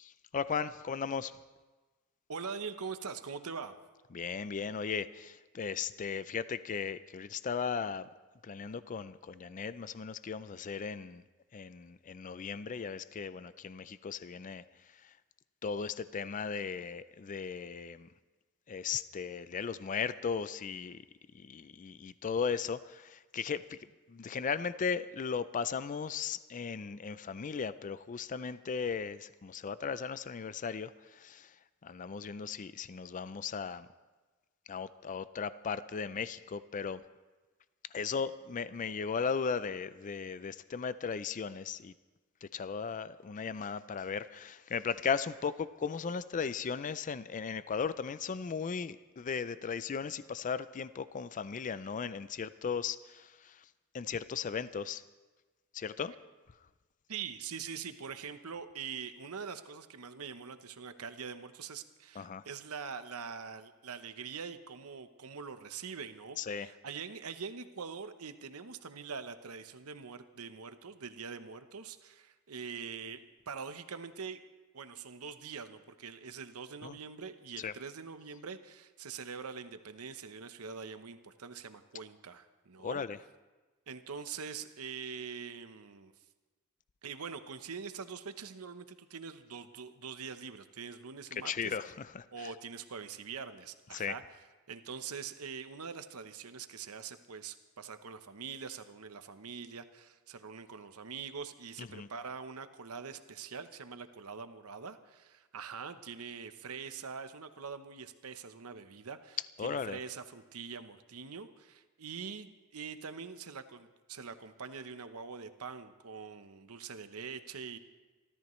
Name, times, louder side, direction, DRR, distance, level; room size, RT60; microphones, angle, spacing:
voice 1, 0.0-1.3 4.1-8.1 8.4-11.2 11.5-14.6 15.6-18.1 18.7-21.0 21.3-23.8 24.1-31.5 31.8-33.9 34.7-37.0 37.9-41.9 42.4-53.6 53.9-55.0 55.7-56.1 62.2-62.4 66.4-66.7 76.8-77.0 77.6-77.7 82.8-83.2 91.3-92.2 93.9-94.1 101.8-102.1 109.6-110.0, left 6 dB, 35° left, 15 dB, 0.4 m, -37 dB
voice 2, 2.3-3.8 57.1-74.4 74.7-83.0 83.9-86.1 87.0-91.8 92.3-94.2 94.7-117.8, right 6 dB, 80° right, 10 dB, 0.9 m, -44 dB
28.0 x 13.5 x 3.2 m, 1.2 s
head